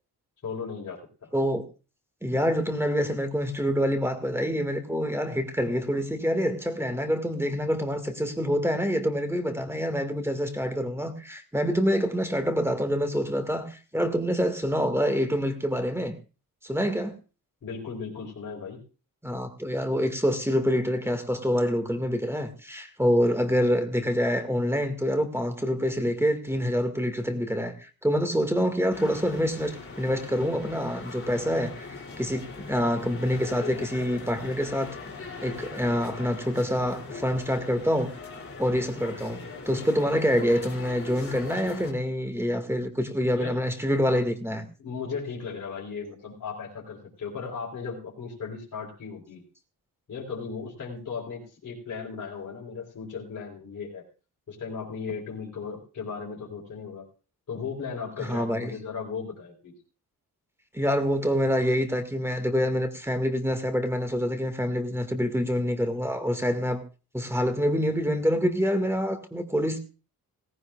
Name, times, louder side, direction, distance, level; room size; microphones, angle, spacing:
voice 1, 0.4-1.3 17.6-18.8 43.3-43.6 44.8-49.4 50.1-54.0 54.5-57.1 57.5-59.7, left 5 dB, 55° left, 4.1 m, -36 dB
voice 2, 1.3-1.6 2.2-16.2 16.6-17.2 19.2-34.9 35.4-38.1 38.6-44.7 58.2-58.7 60.7-66.8 67.1-69.8, equal, 5° right, 2.0 m, -26 dB
sound 1, 28.9-41.9, left 4 dB, 35° left, 3.1 m, -40 dB
17.5 x 16.0 x 2.4 m
cardioid pair, 80°, 36 cm